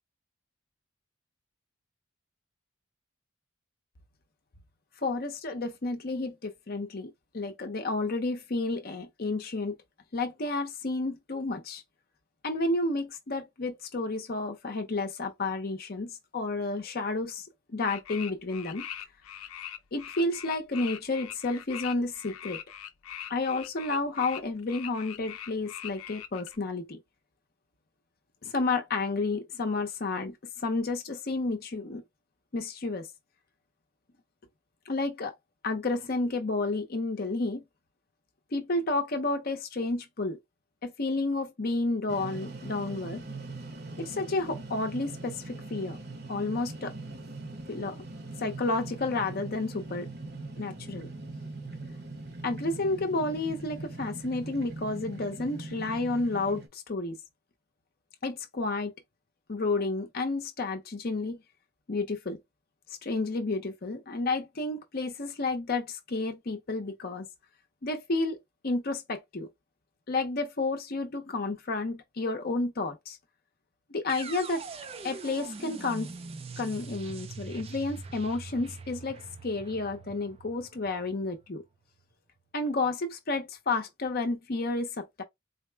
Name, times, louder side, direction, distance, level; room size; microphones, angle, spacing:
voice 1, 5.0-9.7 10.1-11.8 12.4-18.9 19.9-22.6 23.3-27.0 28.4-30.4 30.6-32.0 32.5-33.1 34.9-35.3 35.6-37.6 38.5-40.4 40.8-43.2 44.0-46.0 46.3-46.9 47.7-48.0 48.4-50.1 50.6-51.1 52.4-57.2 58.2-58.9 59.5-61.4 61.9-62.4 63.0-67.3 67.8-69.5 70.1-73.2 73.9-74.7 75.0-76.1 76.6-81.6 82.5-85.2, left 3 dB, 45° left, 0.6 m, -31 dB
sound 1, 17.9-26.6, left 10 dB, 85° left, 0.5 m, -42 dB
sound 2, 42.1-56.7, right 2 dB, 50° right, 0.9 m, -41 dB
sound 3, 74.1-82.0, right 4 dB, 30° right, 0.4 m, -43 dB
4.1 x 2.1 x 3.2 m
head